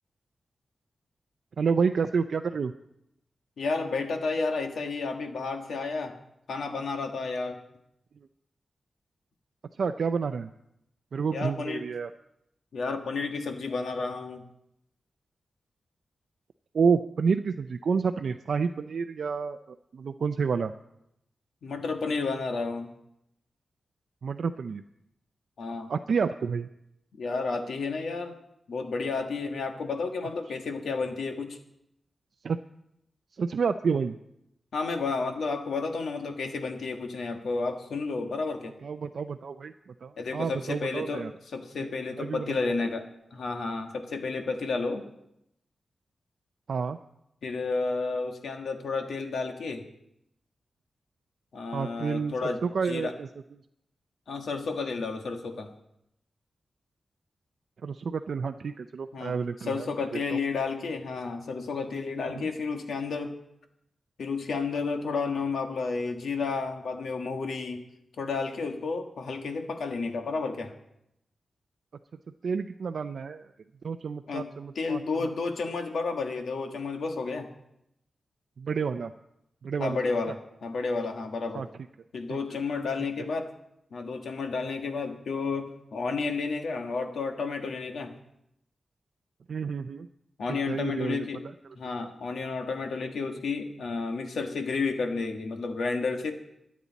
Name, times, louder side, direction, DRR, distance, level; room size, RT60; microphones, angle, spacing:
voice 1, 1.6-2.7 9.8-10.5 11.1-12.1 16.7-20.7 24.2-24.8 25.9-26.7 32.4-32.6 33.4-34.2 38.8-39.7 40.0-41.3 41.8-41.9 42.2-42.7 46.7-47.0 51.7-53.3 57.8-59.9 60.1-60.4 62.3-62.5 72.4-73.4 73.8-75.0 78.6-79.1 79.6-80.0 81.5-81.7 82.3-82.4 89.5-90.1 90.7-91.3, right 5 dB, 65° right, 7 dB, 0.4 m, -29 dB
voice 2, 3.6-6.2 6.5-7.6 11.3-11.8 12.7-14.4 21.6-22.9 25.6-25.9 27.2-28.4 28.7-31.6 34.7-38.8 40.2-41.3 41.5-45.0 47.4-49.8 51.5-53.1 54.3-55.7 59.1-63.4 64.2-67.8 68.2-70.8 74.3-74.5 74.7-77.5 79.8-80.4 80.6-81.7 82.1-83.5 83.9-88.2 90.4-91.4 91.7-96.3, left 4 dB, 90° left, 4 dB, 1.6 m, -31 dB
23.5 x 8.5 x 4.1 m, 0.80 s
wide cardioid pair, 180°, 0 cm